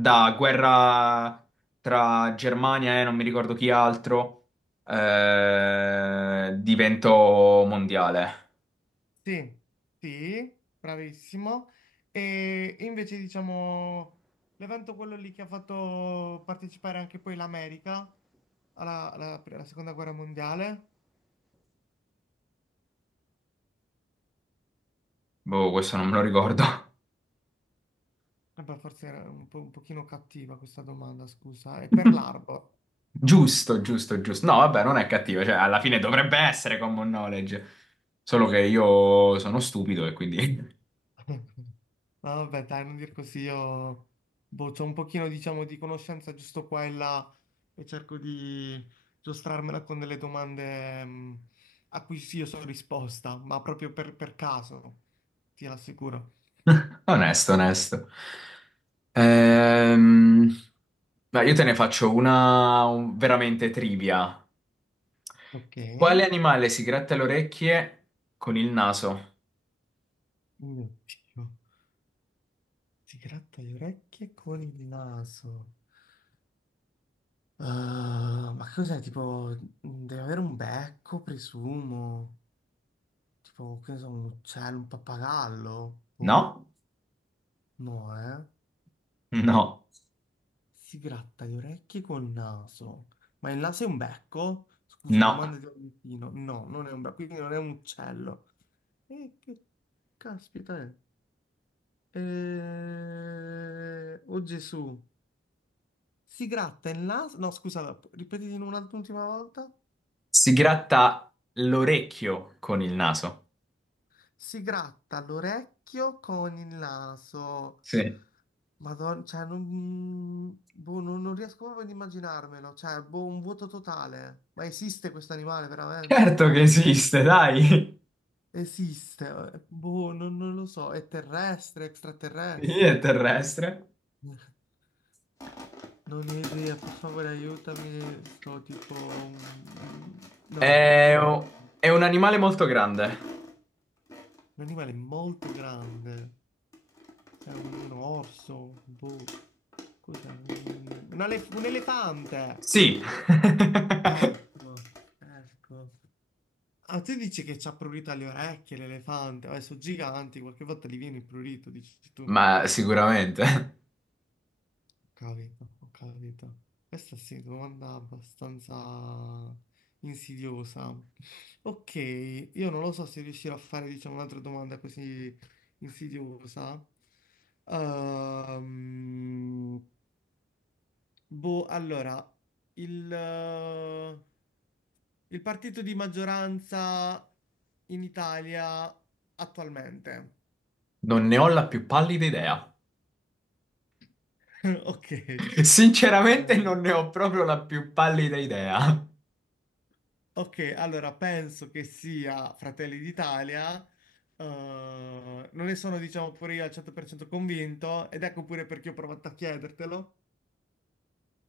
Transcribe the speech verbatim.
da guerra tra Germania e non mi ricordo chi altro, eh, divento mondiale. Sì, sì, bravissimo. E invece, diciamo, l'evento quello lì che ha fatto partecipare anche poi l'America alla, alla- alla seconda guerra mondiale. Boh, questo non me lo ricordo. Vabbè, forse era un po', un pochino cattiva questa domanda, scusa. È per l'Arbor. Giusto, giusto, giusto. No, vabbè, non è cattivo, cioè alla fine dovrebbe essere common knowledge. Solo che io sono stupido e quindi... No, vabbè, dai, non dir così, io boh, c'ho un pochino, diciamo, di conoscenza giusto qua e là e cerco di giostrarmela con delle domande mh, a cui sì, io so risposta, ma proprio per, per caso, ti assicuro. Onesto, onesto. Ehm... ma io te ne faccio una un- veramente trivia. Ok, Quale animale si gratta le orecchie con il naso? mio Dio, si gratta le orecchie con il naso. Ah, ma cos'è? Tipo, deve avere un becco, presumo. Tipo, che ne so, un uccello, un pappagallo. Boh. No? No, eh. No. Si gratta le orecchie col naso. Ma il naso è un becco? Scusa, No. domanda di Valentino. No, non è un becco, quindi non è un uccello. E che caspita è? Eh... Oh Gesù. Si gratta il naso? No, scusa, ripeti di nuovo un'ultima volta. Si gratta l'orecchio con il naso. Si gratta l'orecchio con il naso. Sì. Madonna, cioè, non, boh, non, non riesco proprio ad immaginarmelo. Cioè, boh, un vuoto totale. Ma esiste questo animale veramente? Certo che esiste, dai. Esiste. eh, Boh, non, non lo so. È terrestre, Sì, è extraterrestre. terrestre. Non ho idea, per favore, aiutami. Sto tipo... mm, No, È, non... è un animale molto grande. Un animale molto grande. È un, un orso. Boh. Cos'è? Un, un elef- un elefante. Sì. Ecco, ecco. Ah, tu dici che c'ha prurito alle orecchie l'elefante? Vabbè, sono giganti, qualche volta gli viene il prurito, dici tu. Ma sicuramente. Ho capito, ho capito. Questa sì, domanda abbastanza insidiosa. Ok, io non lo so se riuscirò a fare, diciamo, un'altra domanda così insidiosa. Ehm, boh, allora, il, eh, il partito di maggioranza in Italia attualmente. Non ne ho la più pallida idea. Ok. Sinceramente Eh, non ne ho proprio la più pallida idea. ok, allora penso che sia Fratelli d'Italia. Eh, non ne sono, diciamo, pure io al cento per cento convinto ed ecco pure perché ho provato a chiedertelo.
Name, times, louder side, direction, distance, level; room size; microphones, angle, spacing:
voice 1, 0.0-1.4 1.8-4.3 4.9-8.4 25.5-26.8 31.9-32.2 33.2-37.7 38.3-40.7 56.7-58.6 59.2-60.6 61.3-64.4 66.0-67.9 68.4-69.2 86.2-86.5 89.3-89.7 95.1-95.4 110.3-111.2 111.6-113.3 117.9-118.1 126.1-127.9 132.6-133.8 140.6-141.4 141.8-143.2 152.7-154.3 162.3-163.7 191.0-192.6 195.4-199.0, equal, ahead, 0.7 m, -21 dB
voice 2, 10.0-10.5 10.8-11.6 12.1-14.1 14.6-18.1 18.8-20.8 28.6-32.6 41.3-41.7 42.2-44.0 44.5-47.3 47.8-48.9 49.2-55.0 55.6-56.3 65.5-66.2 70.6-70.9 71.4-71.5 73.1-75.7 77.6-82.3 83.6-86.4 87.8-88.4 90.9-93.0 93.4-94.6 95.0-98.4 99.1-99.6 100.2-100.9 102.1-105.0 106.3-109.7 114.4-117.7 118.8-126.6 128.5-133.0 134.2-134.5 136.1-141.1 144.6-146.3 147.5-149.3 150.1-152.6 154.0-154.3 154.6-154.9 155.2-155.9 156.9-162.3 165.2-165.5 165.9-166.6 166.9-169.6 170.0-175.4 175.8-176.8 177.7-179.8 181.3-182.3 182.8-184.2 185.3-187.2 187.9-188.9 189.4-190.3 194.5-195.7 196.3-196.8 200.4-203.9 204.4-210.1, left 4 dB, 50° left, 0.6 m, -35 dB
sound 1, 135.4-141.0 141.4-142.1 142.7-143.5 144.1-144.4 144.7-144.8 145.3-146.2 146.7-149.4 149.7-149.9 150.1-153.1 154.0-155.1, left 1 dB, 20° left, 1.6 m, -43 dB
7.4 x 6.9 x 4.4 m
head